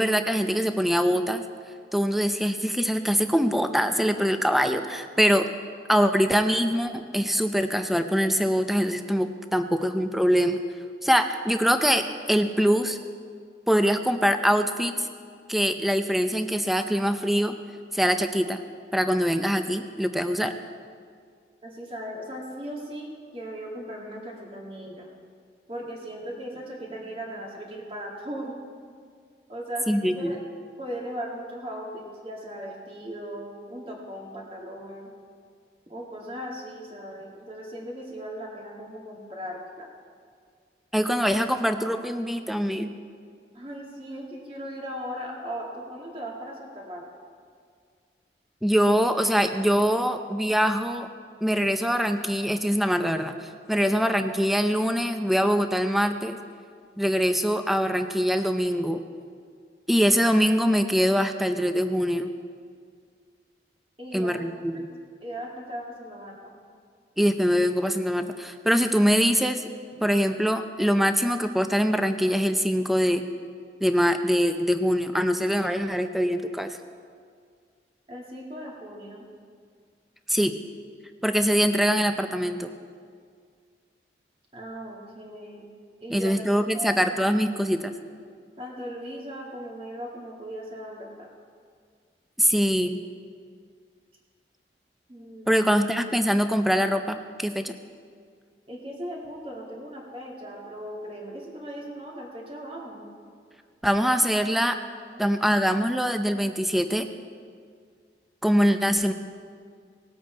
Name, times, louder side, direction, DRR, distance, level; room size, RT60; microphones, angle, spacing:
voice 1, 0.0-1.4 1.9-5.5 5.9-10.6 11.0-13.0 13.7-15.1 15.5-17.6 17.9-18.6 18.9-20.5 29.9-30.4 40.9-42.9 48.6-51.1 51.4-56.4 57.0-59.0 59.9-62.3 64.1-64.9 67.2-69.6 70.0-73.2 73.8-76.8 80.3-80.5 81.2-82.7 86.1-87.9 92.4-93.0 95.5-97.8 103.8-104.8 105.2-107.1 108.4-109.1, equal, ahead, 8 dB, 0.5 m, -23 dB
voice 2, 21.6-25.1 25.7-28.6 29.5-30.4 30.8-35.1 35.9-39.9 43.5-47.1 53.7-53.9 64.0-64.4 64.7-64.9 65.2-66.5 78.1-79.3 84.5-85.6 86.0-87.6 88.6-91.3 95.1-95.6 98.7-103.1 105.1-105.3, equal, 30° right, -2 dB, 2.1 m, -38 dB
19.0 x 8.3 x 4.5 m, 2.1 s
head